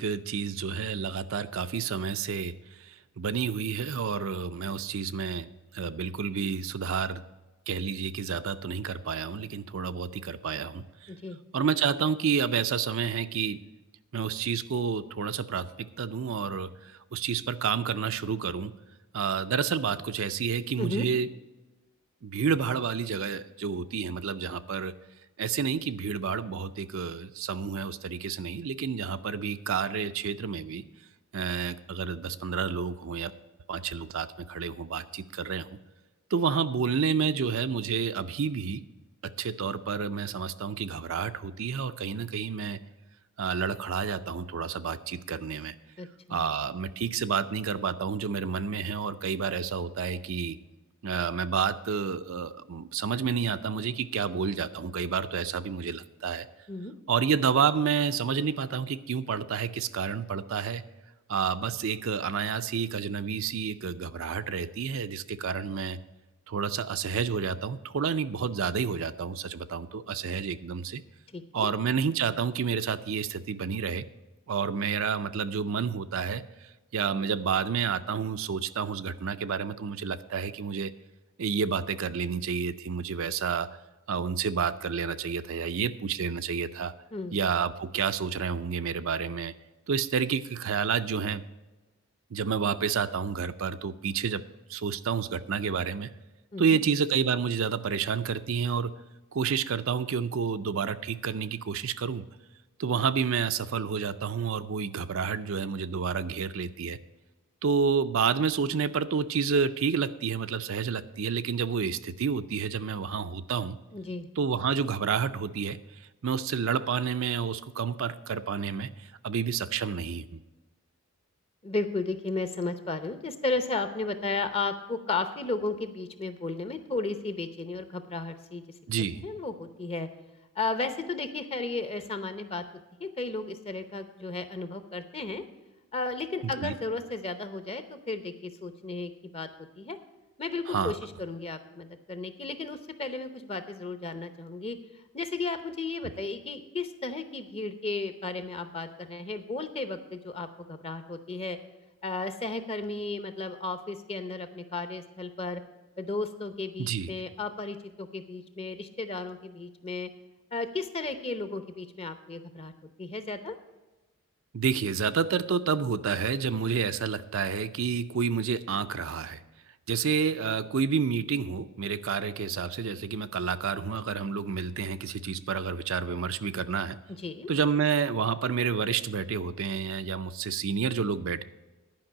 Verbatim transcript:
एक चीज़ जो है लगातार काफ़ी समय से बनी हुई है और मैं उस चीज़ में अ, बिल्कुल भी सुधार कह लीजिए कि ज़्यादा तो नहीं कर पाया हूँ, लेकिन थोड़ा बहुत ही कर पाया हूँ। जी। और मैं चाहता हूँ कि अब ऐसा समय है कि मैं उस चीज़ को थोड़ा-सा प्राथमिकता दूँ और उस चीज़ पर काम करना शुरू करूँ। अ, दरअसल बात कुछ ऐसी है कि हुँ, हुँ। मुझे भीड़-भाड़ वाली जगह जो होती है, मतलब जहाँ पर ऐसे नहीं कि भीड़-भाड़ बहुत एक समूह है उस तरीके से नहीं, लेकिन जहाँ पर भी कार्य क्षेत्र में भी अ, अगर दस पंद्रह लोग हों या पाँच छह लोग साथ में खड़े हों, बातचीत कर रहे हों, तो वहाँ बोलने में जो है मुझे अभी भी अच्छे तौर पर मैं समझता हूँ कि घबराहट होती है और कहीं न कहीं मैं अ, लड़खड़ा जाता हूँ थोड़ा-सा बातचीत करने में। अच्छा। अ, मैं ठीक से बात नहीं कर पाता हूँ जो मेरे मन में है और कई बार ऐसा होता है कि अ, मैं बात अ, उम, समझ में नहीं आता मुझे कि क्या बोल जाता हूँ, कई बार तो ऐसा भी मुझे लगता है। हुँ। और ये दबाव मैं समझ नहीं पाता हूँ कि क्यों पड़ता है, किस कारण पड़ता है। अ, बस एक अनायास ही एक अजनबी-सी एक घबराहट रहती है जिसके कारण मैं थोड़ा-सा असहज हो जाता हूँ। थोड़ा नहीं, बहुत ज़्यादा ही हो जाता हूँ, सच बताऊँ तो असहज एकदम से। ठीक है। और मैं नहीं चाहता हूँ कि मेरे साथ ये स्थिति बनी रहे और मेरा मतलब जो मन होता है या मैं जब बाद में आता हूँ, सोचता हूँ उस घटना के बारे में, तो मुझे लगता है कि मुझे ये बातें कर लेनी चाहिए थी, मुझे वैसा अ, उनसे बात कर लेना चाहिए था या ये पूछ लेना चाहिए था हुँ। या वो क्या सोच रहे होंगे मेरे बारे में। तो इस तरीके के ख़यालात जो हैं, जब मैं वापस आता हूँ घर पर तो पीछे जब सोचता हूँ उस घटना के बारे में, हुँ, तो ये हुँ। चीज़ें कई बार मुझे ज़्यादा परेशान करती हैं और कोशिश करता हूँ कि उनको दोबारा ठीक करने की कोशिश करूँ, तो वहाँ भी मैं असफल हो जाता हूँ और वही घबराहट जो है मुझे दोबारा घेर लेती है। तो बाद में सोचने पर तो वो चीज़ ठीक लगती है, मतलब सहज लगती है, लेकिन जब वो स्थिति होती है, जब मैं वहाँ होता हूँ, जी। तो वहाँ जो घबराहट होती है, मैं उससे लड़ पाने में और उसको कम पर कर पाने में अभी भी सक्षम नहीं हूँ। बिल्कुल, देखिए मैं समझ पा रही हूँ, जिस तरह से आपने बताया आपको काफ़ी लोगों के बीच में बोलने में थोड़ी-सी बेचैनी और घबराहट-सी जिसे जी। कहते हैं वो होती है। अ, वैसे तो देखिए ख़ैर ये अ, सामान्य बात होती है, कई लोग इस तरह का जो है अनुभव करते हैं। अ, लेकिन अगर जी। ज़रूरत से ज़्यादा हो जाए तो फिर देखिए सोचने की बात होती है। मैं बिल्कुल कोशिश हाँ। करूँगी आपकी मदद करने की, लेकिन उससे पहले मैं कुछ बातें ज़रूर जानना चाहूँगी। जैसे कि आप मुझे ये बताइए कि किस तरह की भीड़ के बारे में आप बात कर रहे हैं? बोलते वक़्त जो आपको घबराहट होती है, अ, सहकर्मी मतलब ऑफ़िस के अंदर अपने कार्यस्थल पर, दोस्तों के बीच जी। में, अपरिचितों के बीच में, रिश्तेदारों के बीच में, अ, किस तरह के लोगों के बीच में आपको ये घबराहट होती है ज़्यादा? देखिए, ज़्यादातर तो तब होता है जब मुझे ऐसा लगता है कि कोई मुझे आँक रहा है। जैसे अ, कोई भी मीटिंग हो मेरे कार्य के हिसाब से, जैसे कि मैं कलाकार हूँ, अगर हम लोग मिलते हैं किसी चीज़ पर, अगर विचार-विमर्श भी करना है, जी। तो जब मैं वहाँ पर मेरे वरिष्ठ बैठे होते हैं या मुझसे सीनियर जो लोग बैठे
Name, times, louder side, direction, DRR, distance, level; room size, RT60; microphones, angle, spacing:
voice 1, 0.0-2.5 2.8-7.2 7.7-11.1 11.5-13.6 14.1-18.7 19.1-21.3 22.2-24.9 25.4-30.8 31.3-33.3 33.7-35.7 36.3-38.8 39.2-42.8 43.4-45.7 46.3-50.6 51.0-56.5 57.1-60.8 61.3-66.0 66.5-71.0 71.5-74.0 74.5-76.4 76.9-80.9 81.4-83.7 84.1-86.9 87.3-89.5 89.9-91.4 92.3-94.4 94.7-96.1 96.6-98.9 99.3-102.2 102.8-107.0 107.6-113.8 114.4-115.8 116.2-120.4 128.9-129.3 136.6-136.7 140.7-141.0 156.8-157.1 164.5-169.4 169.9-177.0 177.5-181.4, right 6 dB, 65° right, 12 dB, 0.4 m, -29 dB
voice 2, 11.1-11.4 20.8-21.1 46.0-46.5 56.7-56.9 71.3-71.7 87.1-87.4 96.5-96.8 113.9-114.3 121.6-128.6 129.2-130.1 130.6-132.6 133.0-135.4 135.9-139.5 139.8-140.0 140.4-144.8 145.1-151.6 152.0-155.6 156.0-160.1 160.5-162.7 163.0-163.5 177.2-177.5, left 3 dB, 25° left, 9 dB, 0.7 m, -34 dB
10.5 x 5.3 x 8.5 m, 1.1 s
head